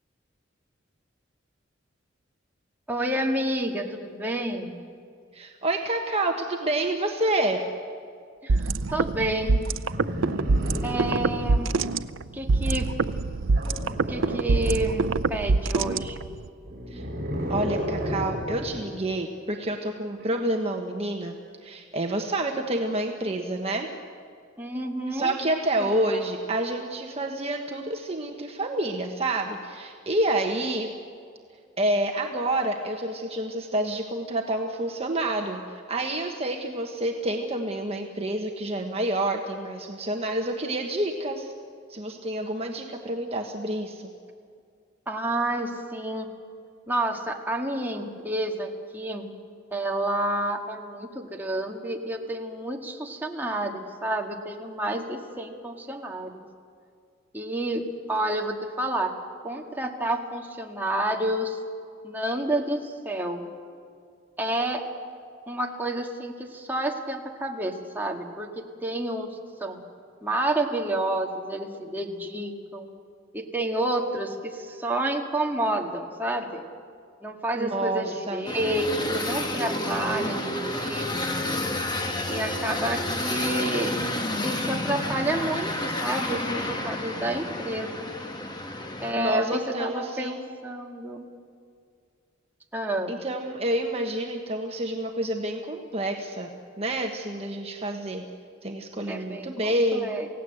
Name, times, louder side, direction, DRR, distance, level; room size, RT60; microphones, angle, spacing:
voice 1, 2.9-4.8 8.4-9.6 10.8-11.7 12.3-12.9 14.1-15.0 15.3-16.2 24.6-25.4 25.8-26.2 45.1-46.3 46.9-49.4 49.7-56.4 57.3-59.1 59.4-61.6 62.0-63.4 64.4-64.8 65.5-69.8 70.2-72.9 73.3-76.7 77.2-81.6 82.3-83.9 84.4-88.1 89.0-91.3 92.7-93.2 99.1-100.3, right 1 dB, 10° right, 0 dB, 2.0 m, -29 dB
voice 2, 5.3-7.6 16.9-17.1 17.5-21.3 21.6-23.9 25.1-30.9 31.8-41.5 41.9-44.1 77.5-78.5 80.1-80.7 89.1-90.5 93.1-96.5 96.8-98.3 98.6-100.1, right 1 dB, 30° right, 2 dB, 1.3 m, -28 dB
sound 1, 8.5-16.5, right 3 dB, 85° right, 0.6 m, -25 dB
sound 2, 9.9-11.8 13.5-15.3 16.6-18.8 20.2-20.3, equal, 55° right, 5.9 m, -33 dB
sound 3, 78.4-89.1, left 1 dB, 25° left, 1.8 m, -30 dB
28.0 x 17.0 x 7.9 m, 2.3 s
head